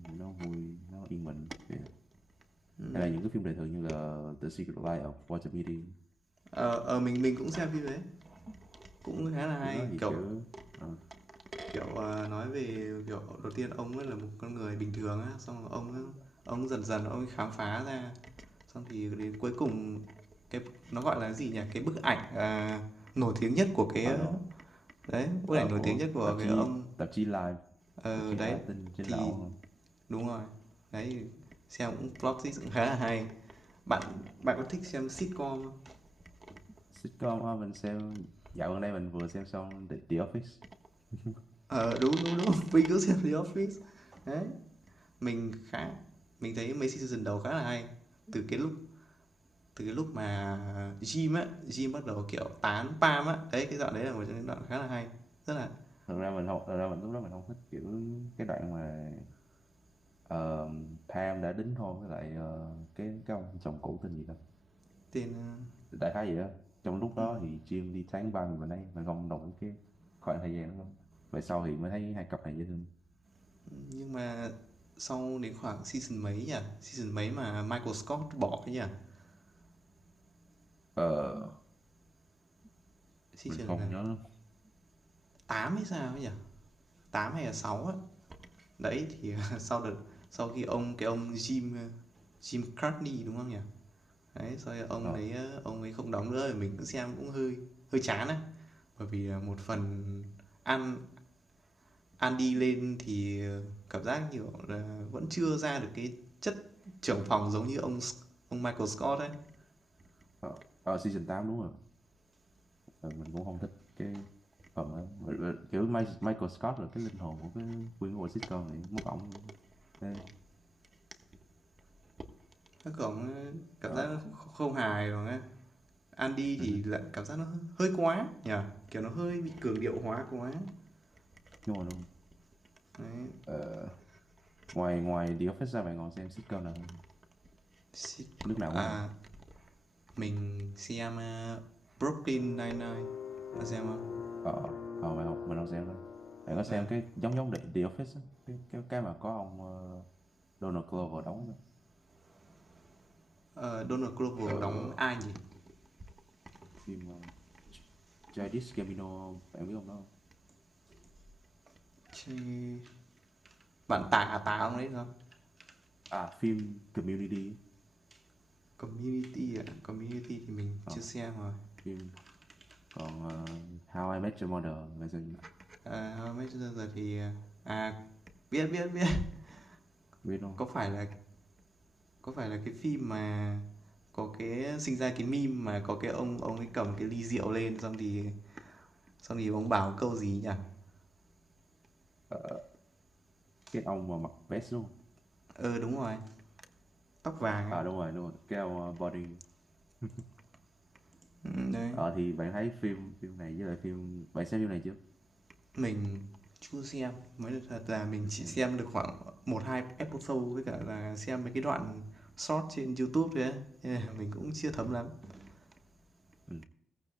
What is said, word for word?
nó vui, nó yên bình. Yeah. Ừ. Hay là những cái phim đời thường như là The Secret Life of Walter Mitty. Ờ, ờ mình mình cũng xem phim đấy, cũng khá là hay. Kiểu à. kiểu uh, nói về kiểu đầu tiên ông ấy là một con người bình thường á, xong rồi ông ông dần dần ông khám phá ra, xong thì đến cuối cùng cái nó gọi là gì nhỉ, cái bức ảnh uh, nổi tiếng nhất của cái à, đấy bức ảnh nổi tiếng nhất của cái ông tạp chí Life. Ờ đấy thì đúng rồi đấy, xem cũng plot twist cũng khá là hay. Bạn bạn có thích xem sitcom không? Sitcom á, mình xem dạo gần đây mình vừa xem xong The, The Office. Ờ đúng đúng đúng, mình cứ xem The Office đấy. Mình khá mình thấy mấy season đầu khá là hay, từ cái lúc từ cái lúc mà Jim á Jim bắt đầu kiểu tán Pam á, đấy cái đoạn đấy là một trong những đoạn khá là hay, rất là. Thật ra mình không, thật ra mình lúc đó mình không thích kiểu cái đoạn mà uh, Pam đã đính hôn với lại uh, cái cái ông chồng cũ tên gì đâu, tên uh... đại khái gì đó. Trong lúc đó thì Jim đi tán ba người bên đây, mình không đồng cái khoảng thời gian đó không. Về sau thì mới thấy hai cặp này dễ thương. Nhưng mà sau đến khoảng season mấy nhỉ, season mấy mà Michael Scott bỏ cái nhỉ? Ờ season mình không này nhớ tám hay sao nhỉ, tám hay là sáu á đấy. Thì sau đợt sau khi ông cái ông Jim Jim Cartney đúng không nhỉ, đấy sau đó ông ấy ờ. ông ấy không đóng nữa thì mình cũng xem cũng hơi hơi chán á, bởi vì một phần ăn ăn đi lên thì cảm giác nhiều là vẫn chưa ra được cái chất trưởng phòng giống như ông ông Michael Scott ấy. Ở ờ, season tám đúng rồi. Ờ, mình cũng không thích cái phần đó. Kiểu Michael Scott là cái linh hồn của cái nguyên bộ sitcom này, mất ổng. Các cổng cảm giác ờ. không hài rồi á. Andy thì lại cảm giác nó hơi quá nhỉ, kiểu nó hơi bị cường điệu hóa quá. Đúng rồi đúng. Đấy. Ờ, ngoài ngoài The Office ra bạn còn xem sitcom nào không? Sit... Nước nào à, không? Mình xem uh, Brooklyn Nine-Nine. Bạn xem không? Ờ, ờ mình không, mình không xem đâu. Bạn có xem à. cái giống giống The Office á, cái, cái cái mà có ông uh, Donald Glover đóng rồi. Ờ, Donald Glover ờ. đóng ai nhỉ? Phim uh, Childish Gambino, bạn biết không đó không? Ch... Bạn tả tả ông đấy không? À, phim Community. Community à? Community thì mình ờ. chưa xem rồi. Phim. Còn uh, How I Met Your Mother là sao nhỉ? À, How I Met Your Mother thì à biết biết biết. Biết không? Có phải là có phải là cái phim mà có cái sinh ra cái meme mà có cái ông ông ấy cầm cái ly rượu lên xong thì xong thì ông bảo câu gì nhỉ? Ờ, cái ông mà mặc vest luôn. Ừ đúng rồi, tóc vàng. À đúng rồi đúng rồi, cái ông uh, body. Đấy. Ờ thì bạn thấy phim phim này với lại phim, bạn xem phim này chưa? Mình chưa xem, mới được thật là mình chỉ xem được khoảng một hai episode với cả là xem mấy cái đoạn short trên YouTube thôi ấy, mình cũng chưa thấm lắm.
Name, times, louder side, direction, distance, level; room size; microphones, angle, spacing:
voice 1, 0.0-1.9 2.9-5.9 8.5-8.6 9.6-10.5 10.8-11.0 15.9-16.1 24.0-24.4 25.5-26.0 26.3-26.7 27.0-27.6 28.3-29.5 36.9-40.6 41.1-41.4 48.3-48.4 56.1-59.3 60.3-64.4 65.9-66.5 66.8-69.8 70.2-71.0 71.3-72.9 81.0-81.6 83.5-84.3 95.0-95.2 99.7-99.8 110.4-110.6 110.9-111.8 113.0-113.7 114.0-114.3 114.8-119.5 120.0-120.2 123.9-124.4 126.6-126.8 131.7-132.1 133.5-134.0 134.7-137.0 138.4-139.0 144.4-144.8 145.0-146.0 146.5-150.0 150.6-151.6 154.4-155.0 156.9-157.3 157.7-157.8 158.3-160.1 164.7-164.9 166.1-167.6 170.9-171.0 171.8-172.2 172.9-175.4 180.2-180.6 192.3-192.6 193.7-194.9 197.7-199.4 200.0-200.1 201.9-205.0 208.2-208.6 216.5-216.6, right 1 dB, 10° right, 0.6 m, -37 dB
voice 2, 2.8-3.2 6.5-8.4 9.0-10.2 11.5-18.2 18.7-20.1 20.5-22.9 23.1-24.4 25.0-26.9 28.0-28.6 29.1-29.3 30.1-30.5 30.9-31.3 31.7-33.3 33.9-35.9 41.7-44.6 45.2-46.0 46.4-47.9 48.3-48.8 49.8-55.1 55.5-55.7 65.1-65.7 67.2-67.4 73.7-74.6 75.0-78.9 83.4-83.9 85.5-86.4 87.1-88.0 88.8-90.0 90.3-92.0 92.4-93.6 94.3-97.7 97.9-98.6 99.0-100.3 100.7-101.0 102.2-106.6 107.0-108.1 108.5-109.4 120.1-120.2 122.8-124.2 124.5-125.5 126.2-130.7 132.9-133.3 137.9-138.3 138.7-139.1 140.2-141.6 142.0-143.1 143.5-144.0 146.7-146.8 153.6-155.4 162.1-162.8 163.9-165.1 168.8-171.6 175.8-177.4 177.6-178.0 178.5-179.7 180.6-181.1 182.2-183.6 184.2-188.8 189.3-190.6 195.6-196.2 197.2-197.8 201.4-202.0 205.7-206.2 206.7-209.2 209.5-212.0 212.4-215.4, right 2 dB, 25° right, 1.2 m, -34 dB
sound 1, 142.3-147.5, left 6 dB, 85° left, 3.3 m, -42 dB
17.0 x 15.0 x 2.2 m
wide cardioid pair, 165°, 0 cm